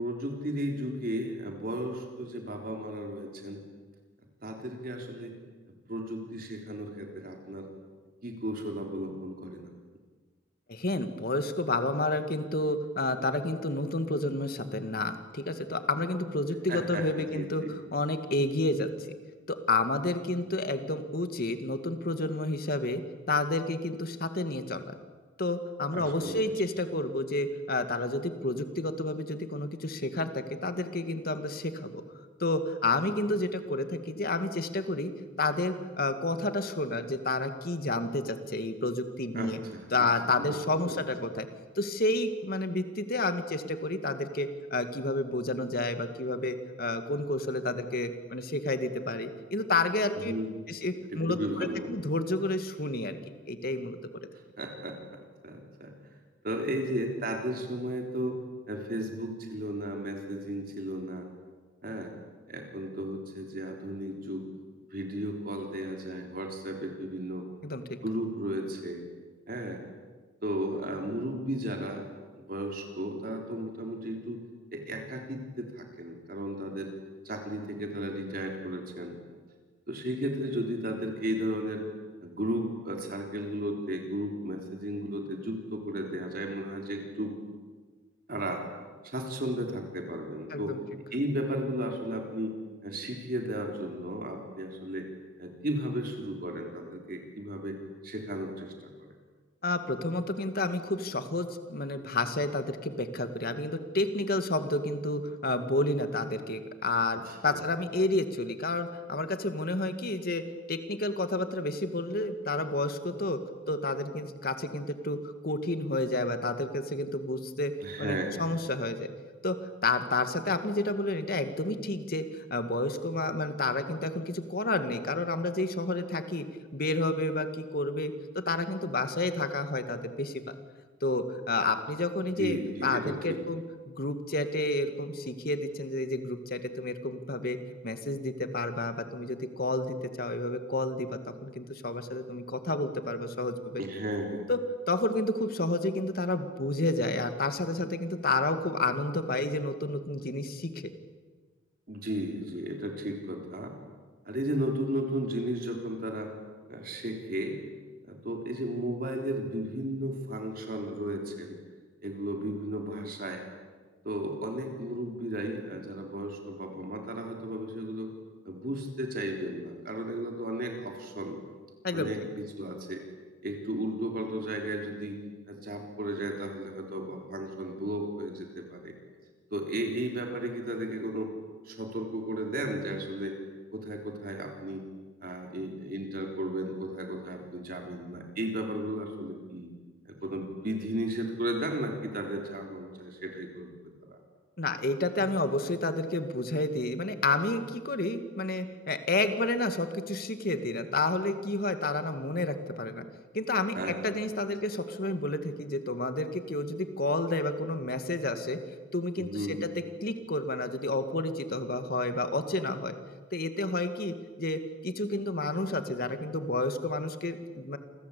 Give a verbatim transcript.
প্রযুক্তির এই যুগে আ বয়স্ক যে বাবা-মারা রয়েছেন, তাদেরকে আসলে প্রযুক্তি শেখানোর ক্ষেত্রে আপনার কি কৌশল অবলম্বন করেন আপনি? দেখেন, বয়স্ক বাবা-মারা কিন্তু আ তারা কিন্তু নতুন প্রজন্মের সাথে না। ঠিক আছে? তো আমরা কিন্তু প্রযুক্তিগতভাবে জি, কিন্তু জি। অনেক এগিয়ে যাচ্ছি। তো আমাদের কিন্তু একদম উচিত নতুন প্রজন্ম হিসাবে তাদেরকে কিন্তু সাথে নিয়ে চলা। তো আমরা আসলেই, অবশ্যই চেষ্টা আসলেই। করব যে আ তারা যদি প্রযুক্তিগতভাবে যদি কোন কিছু শেখার থাকে তাদেরকে কিন্তু আমরা শেখাবো। তো আমি কিন্তু যেটা করে থাকি যে আমি চেষ্টা করি তাদের আ কথাটা শোনার যে তারা কি জানতে চাচ্ছে এই প্রযুক্তি নিয়ে। আচ্ছা, তা আচ্ছা তাদের বুঝতে সমস্যাটা পেরেছি। কোথায়? তো সেই মানে ভিত্তিতে আমি চেষ্টা করি তাদেরকে আ কিভাবে বোঝানো যায় বা কিভাবে আ কোন কৌশলে তাদেরকে মানে শেখায় দিতে পারি। কিন্তু তার আগে আরকি হুম, বেশি এটি মূলত খুবই করে ভালো। থাকি ধৈর্য করে শুনি আরকি। এটাই মূলত করে থাকি। আচ্ছা, আচ্ছা। তো এই যে তাদের সময়ে তো আ Facebook ছিল না, মেসেজিং ছিল না। হ্যাঁ? এখন তো হচ্ছে যে আধুনিক যুগ। ভিডিও কল দেয়া যায়। WhatsApp এর বিভিন্ন একদম ঠিক। গ্রুপ রয়েছে। হ্যাঁ? তো আ মুরুব্বি যারা বয়স্ক তারা তো মোটামুটি একটু এ একাকিত্বে থাকেন। কারণ তাদের চাকরি থেকে তারা রিটায়ার্ড করেছেন। তো সেই ক্ষেত্রে যদি তাদেরকে এই ধরনের গ্রুপ আ সার্কেল গুলোতে, গ্রুপ মেসেজিং গুলোতে যুক্ত করে দেয়া যায়, মনে হয় যে একটু তারা স্বাচ্ছন্দ্যে থাকতে পারবেন। তো একদম ঠিক। এই ব্যাপারগুলো আসলে আপনি আ শিখিয়ে দেওয়ার জন্য আপনি আসলে আ কিভাবে শুরু করেন? তাদেরকে কিভাবে শেখানোর চেষ্টা করেন? আ প্রথমত কিন্তু আমি খুব সহজ মানে ভাষায় তাদেরকে ব্যাখ্যা করি। আমি কিন্তু টেকনিক্যাল শব্দ কিন্তু আ বলি না তাদেরকে। আর তাছাড়া আমি এড়িয়ে চলি। কারণ আমার কাছে মনে হয় কি যে টেকনিক্যাল কথাবার্তা বেশি বললে তারা বয়স্ক তো, তো তাদের কিন কাছে কিন্তু একটু কঠিন হয়ে যায় বা তাদের কাছে কিন্তু বুঝতে মানে একটু হ্যাঁ, সমস্যা হয়ে যায়। তো তার তার সাথে আপনি যেটা বললেন এটা একদমই ঠিক যে আ বয়স্ক মা মানে তারা কিন্তু এখন কিছু করার নেই। কারণ আমরা যেই শহরে থাকি বের হবে বা কি করবে তো তারা কিন্তু বাসায় থাকা হয় তাদের বেশিরভাগ। তো আ আপনি যখন এই জি, যে জি, এটা তাদেরকে ঠিক। এরকম গ্রুপ চ্যাটে এরকম শিখিয়ে দিচ্ছেন যে, এই যে গ্রুপ চ্যাটে তুমি এরকমভাবে মেসেজ দিতে পারবা বা তুমি যদি কল দিতে চাও এভাবে কল দিবা। তখন কিন্তু সবার সাথে তুমি কথা বলতে পারবা সহজভাবে। হ্যাঁ, হ্যাঁ। তো তখন কিন্তু খুব সহজেই কিন্তু তারা বুঝে যায়। আর তার সাথে, সাথে কিন্তু তারাও খুব আনন্দ পায় যে নতুন, নতুন জিনিস শিখে। জি, জি, এটা ঠিক কথা। আর এই যে নতুন, নতুন জিনিস যখন তারা আ শেখে, আ তো এই যে মোবাইলের বিভিন্ন ফাংশন রয়েছে, এগুলো বিভিন্ন ভাষায়। তো অনেক মুরুব্বিরাই আ যারা বয়স্ক বাবা-মা তারা হয়তোবা বিষয়গুলো আ বুঝতে চাইবেন না। কারণ এগুলো তো অনেক অপশন, একদম অনেক ঠিক। কিছু আছে। একটু উল্টোপাল্টা জায়গায় যদি আ চাপ পড়ে যায় তাহলে হয়তোবা ফাংশন ব্লক হয়ে যেতে পারে। তো এই, এই ব্যাপারে কি তাদেরকে কোনো সতর্ক করে দেন যে আসলে কোথায়, কোথায় আপনি আ ই এন্টার করবেন, কোথায়, কোথায় আপনি যাবেন না। এই ব্যাপারগুলো আসলে কি আ কোনো বিধিনিষেধ করে দেন নাকি তাদের যা মন চায় সেটাই করবে তারা? না, এইটাতে আমি অবশ্যই তাদেরকে বুঝাই দিই। মানে আমি কি করি মানে এ একবারে না সবকিছু শিখিয়ে দিই না। তাহলে কি হয় তারা না মনে রাখতে পারে না। কিন্তু আমি হ্যাঁ, একটা জিনিস তাদেরকে সবসময় বলে থাকি যে, "তোমাদেরকে কেউ যদি কল দেয় বা কোনো মেসেজ আসে, তুমি কিন্তু হুম, সেটাতে ক্লিক করবা না যদি অপরিচিত বা হয় বা অচেনা হয়।" তো এতে হয় কি যে কিছু কিন্তু মানুষ আছে যারা কিন্তু বয়স্ক মানুষকে মা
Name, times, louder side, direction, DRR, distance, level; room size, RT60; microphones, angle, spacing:
voice 1, 0.0-3.6 4.4-5.3 5.9-7.7 8.2-9.7 16.7-17.7 25.9-26.5 39.3-40.1 40.4-41.0 50.2-50.5 51.3-51.9 54.6-55.0 55.4-55.9 56.4-58.4 58.7-61.3 61.8-62.1 62.5-64.5 64.9-67.5 68.0-69.0 69.5-69.8 70.4-72.0 72.4-74.4 74.7-76.9 77.2-79.2 79.9-81.9 82.2-87.4 88.3-88.6 89.0-90.8 91.1-92.6 92.8-95.1 95.4-99.1 107.3-107.6 117.8-118.4 132.4-133.4 143.8-144.4 151.9-153.7 154.3-156.3 156.7-157.6 158.0-161.6 162.0-163.4 164.0-168.1 168.5-171.4 171.9-172.2 172.6-173.0 173.4-175.2 175.5-178.9 179.5-181.3 181.6-183.4 183.7-184.9 185.2-189.7 190.1-194.2 203.7-204.0 209.2-209.6, right 1 dB, 50° right, 3 dB, 3.7 m, -34 dB
voice 2, 10.7-18.9 19.5-23.0 23.3-24.9 25.4-32.0 32.4-35.1 35.4-39.6 39.9-41.5 41.8-50.3 50.7-53.2 53.5-54.0 67.6-68.0 90.5-90.8 99.6-113.4 113.7-115.2 115.4-117.7 118.0-119.1 119.4-126.5 126.7-130.6 131.0-137.6 137.8-143.8 144.5-150.7 171.8-172.1 194.6-203.0 203.3-208.6 208.9-213.0 213.3-217.8, left 2 dB, 50° left, 9 dB, 2.2 m, -30 dB
29.0 x 24.0 x 8.5 m, 1.4 s
head